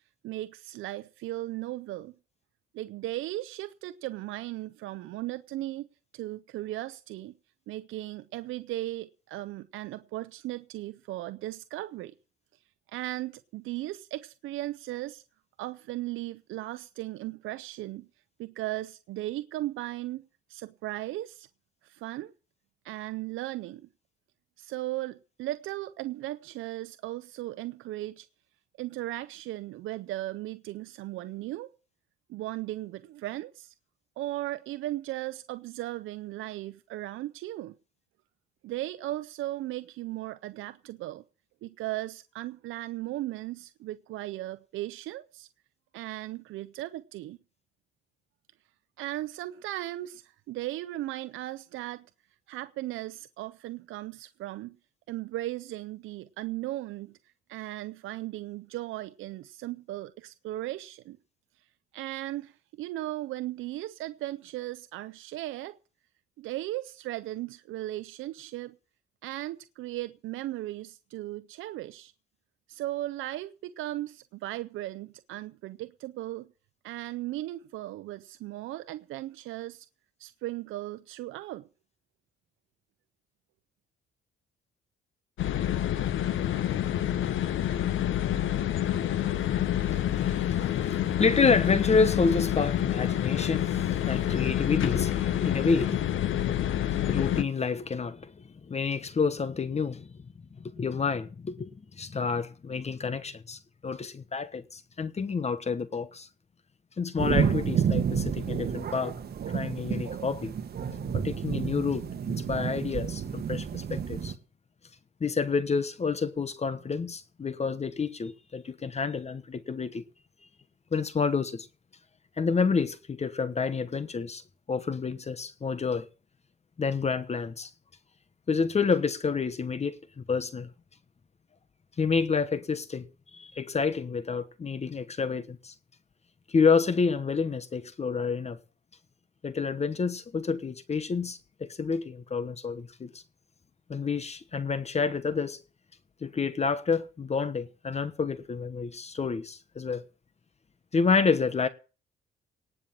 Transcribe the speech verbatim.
makes life feel novel. Like they shifted the mind from monotony to curiosity, making every day um, an opportunity for discovery. And these experiences often leave lasting impression because they combine surprise, fun, and learning. So little adventures also encourage interaction, whether meeting someone new, bonding with friends, or even just observing life around you. They also make you more adaptable because unplanned moments require patience and creativity. And sometimes they remind us that happiness often comes from embracing the unknown and finding joy in simple exploration. And you know, when these adventures are shared, they strengthen relationship and create memories to cherish. So life becomes vibrant, unpredictable, and meaningful with small adventures sprinkled throughout. Little adventures also spark imagination and creativities in a way routine life cannot. When you explore something new, your mind start making connections, noticing patterns, and thinking outside the box. In small activities like visiting a different park, trying a unique hobby, or taking a new route inspire ideas from fresh perspectives. These adventures also boost confidence because they teach you that you can handle unpredictability, even in small doses. And the memories created from tiny adventures often brings us more joy than grand plans, because the thrill of discovery is immediate and personal. We make life existing, exciting without needing extravagance. Curiosity and willingness to explore are enough. Little adventures also teach patience, flexibility, and problem-solving skills. When we sh- and when shared with others, they create laughter, bonding, and unforgettable memories, stories as well. Remind us that life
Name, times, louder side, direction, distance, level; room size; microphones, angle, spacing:
voice 1, 0.2-2.1 2.7-5.9 6.1-7.3 7.7-12.1 12.9-15.2 15.6-18.1 18.4-20.2 20.5-21.5 21.8-22.3 22.8-23.9 24.6-28.3 28.8-31.7 32.3-33.7 34.2-37.7 38.6-41.2 41.6-45.5 45.9-47.4 49.0-52.1 52.5-54.8 55.1-61.2 61.9-65.8 66.4-68.8 69.2-72.1 72.7-76.5 76.8-79.9 80.2-81.7, right 16 dB, 85° right, 0.6 m, -37 dB
sound 1, 85.4-97.4, left 11 dB, 80° left, 1.3 m, -28 dB
voice 2, 89.2-96.6 96.9-100.2 100.6-101.7 101.9-106.3 107.0-109.2 109.5-110.5 111.1-114.3 115.2-120.0 120.9-121.7 122.4-124.4 124.7-126.1 126.8-127.7 128.5-130.7 132.0-133.1 133.3-135.7 136.5-138.6 139.4-143.1 143.9-145.6 146.2-150.0 150.9-151.7, left 5 dB, 35° left, 1.1 m, -29 dB
sound 2, 107.2-114.3, right 7 dB, 55° right, 1.5 m, -30 dB
18.5 x 6.2 x 7.4 m
cardioid pair, 90°, 20 cm